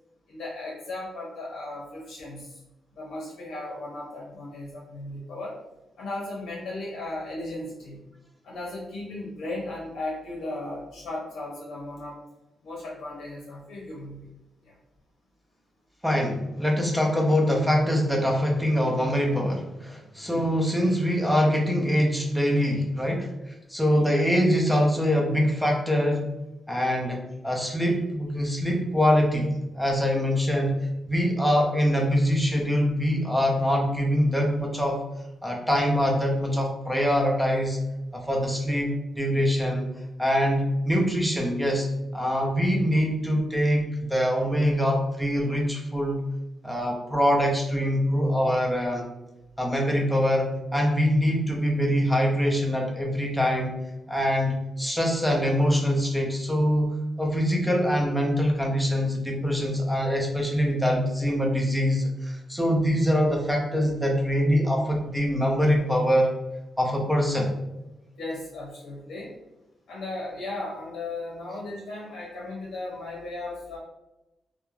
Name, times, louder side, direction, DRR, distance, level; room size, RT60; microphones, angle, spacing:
voice 1, 0.3-2.6 2.9-5.6 6.0-8.0 8.4-12.2 12.6-14.3 14.6-14.7 20.3-20.5 23.8-24.0 68.1-69.3 69.9-73.8, left 2 dB, 75° left, -4 dB, 0.6 m, -36 dB
voice 2, 16.0-26.3 26.7-35.0 35.4-37.8 38.1-41.9 42.1-46.2 46.6-49.1 49.6-53.8 54.1-66.3 66.8-67.5, equal, ahead, 0 dB, 0.5 m, -24 dB
2.3 x 2.0 x 3.0 m, 0.94 s
cardioid pair, 115°, 0 cm